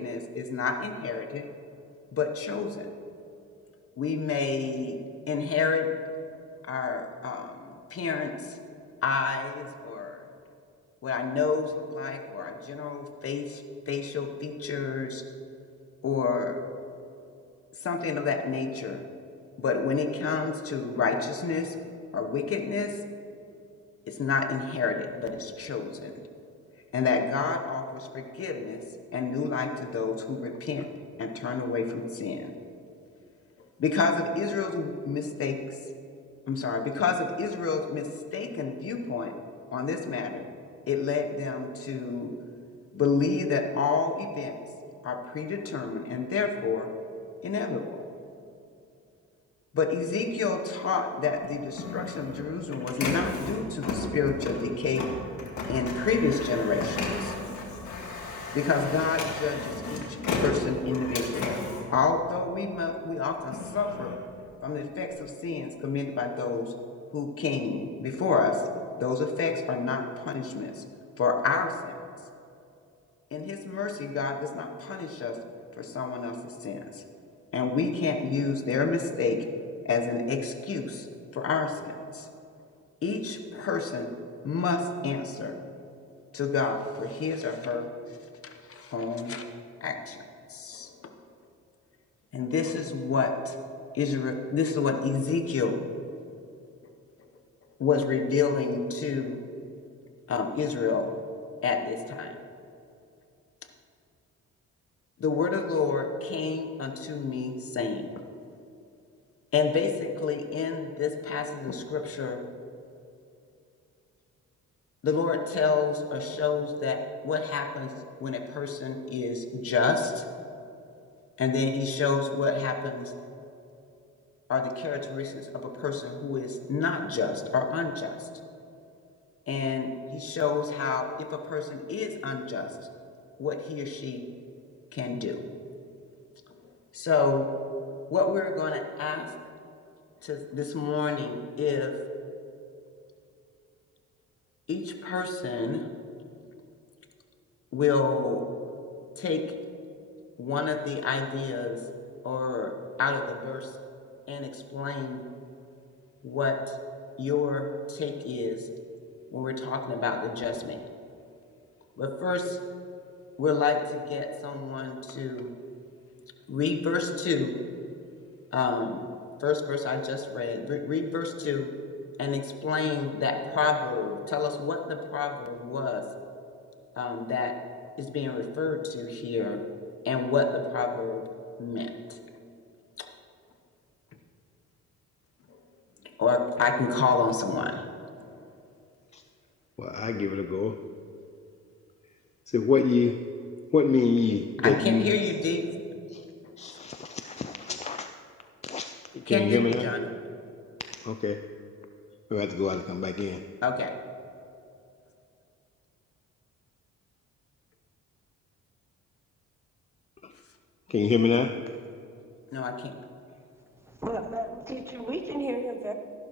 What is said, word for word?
is not inherited, but chosen. We may inherit our um, parents' eyes, or what our nose look like, or our general face, facial features, or something of that nature. But when it comes to righteousness or wickedness, it's not inherited, but it's chosen. And that God offers forgiveness and new life to those who repent and turn away from sin. Because of Israel's mistakes, I'm sorry, because of Israel's mistaken viewpoint on this matter, it led them to believe that all events are predetermined and therefore inevitable. But Ezekiel taught that the destruction of Jerusalem was not due to the spiritual decay in previous generations, because God judges each person individually. Although we, must, we often suffer from the effects of sins committed by those who came before us, those effects are not punishments for our sins. In His mercy, God does not punish us for someone else's sins, and we can't use their mistake as an excuse for our sins. Each person must answer to God for his or her own actions. And this is what Israel, this is what Ezekiel was revealing to um, Israel at this time. The word of the Lord came unto me saying, and basically in this passage of scripture, the Lord tells or shows that what happens when a person is just, and then He shows what happens are the characteristics of a person who is not just or unjust. And He shows how if a person is unjust, what he or she can do. So what we're going to ask to this morning, if each person will take one of the ideas or out of the verse and explain what your take is when we're talking about the judgment. But first, we'd like to get someone to read verse two, um, first verse I just read, Re- read verse two and explain that proverb. Tell us what the proverb was um, that is being referred to here and what the proverb meant. Or I can call on someone. Well, I give it a go. So what ye, what mean ye? I can't hear you, Dee. You can't hear me, John. Okay. We'll have to go out and come back in. Okay. Can you hear me now? No, I can't. Well, teacher, we can hear him, sir.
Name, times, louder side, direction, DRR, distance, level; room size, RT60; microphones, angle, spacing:
voice 1, 0.0-1.5 2.1-2.9 4.0-5.0 5.3-5.9 6.6-8.6 9.0-10.2 11.0-15.2 16.0-16.6 17.8-19.0 19.6-21.7 22.1-23.0 24.1-26.1 26.9-28.8 29.1-30.9 31.2-32.5 33.8-35.8 36.5-39.3 39.7-40.4 40.9-42.3 42.9-44.6 45.0-46.9 47.4-48.0 49.7-55.1 55.7-57.3 58.5-61.6 61.9-64.1 64.6-66.7 67.1-68.7 68.9-70.8 71.2-72.0 73.3-75.4 75.8-77.0 77.5-79.4 79.8-81.1 81.3-82.3 83.0-84.1 84.4-85.6 86.3-88.2 88.4-89.4 89.8-90.2 90.5-91.1 92.3-93.6 93.9-95.8 97.8-99.4 100.3-101.1 101.6-102.3 105.2-108.1 109.5-112.4 115.0-117.9 118.2-120.2 121.4-123.1 124.5-128.3 129.5-132.8 133.4-134.2 134.9-135.4 136.5-137.5 138.1-139.3 140.2-142.0 144.7-145.9 147.7-148.4 149.2-149.4 150.4-151.8 152.2-153.8 154.3-155.2 156.2-156.8 157.2-158.7 159.3-160.8 162.0-162.6 163.4-165.5 166.5-167.5 168.5-169.1 169.4-171.7 172.2-176.1 177.0-177.5 178.0-179.6 180.0-181.2 181.6-182.2 183.0-183.1 185.5-185.6 186.0-187.8 188.2-188.3 189.9-190.3 194.6-195.7 196.4-196.8 199.3-200.1 203.6-203.9 212.5-212.9, left 5 dB, 50° left, 7 dB, 1.0 m, -29 dB
Printer, 51.4-62.8 63.2-65.1, left 3 dB, 75° left, 1.9 m, -34 dB
voice 2, 189.8-190.8 192.5-193.3 193.7-195.1 196.1-196.2 196.6-198.2 198.6-199.8 201.0-201.4 202.3-203.4 210.2-210.3 210.9-211.6, left 5 dB, 25° left, 9 dB, 0.4 m, -26 dB
voice 3, 213.9-215.9, right 1 dB, 10° right, 5 dB, 0.8 m, -33 dB
14.0 x 11.0 x 3.1 m, 2.6 s
cardioid pair, 90°, 30 cm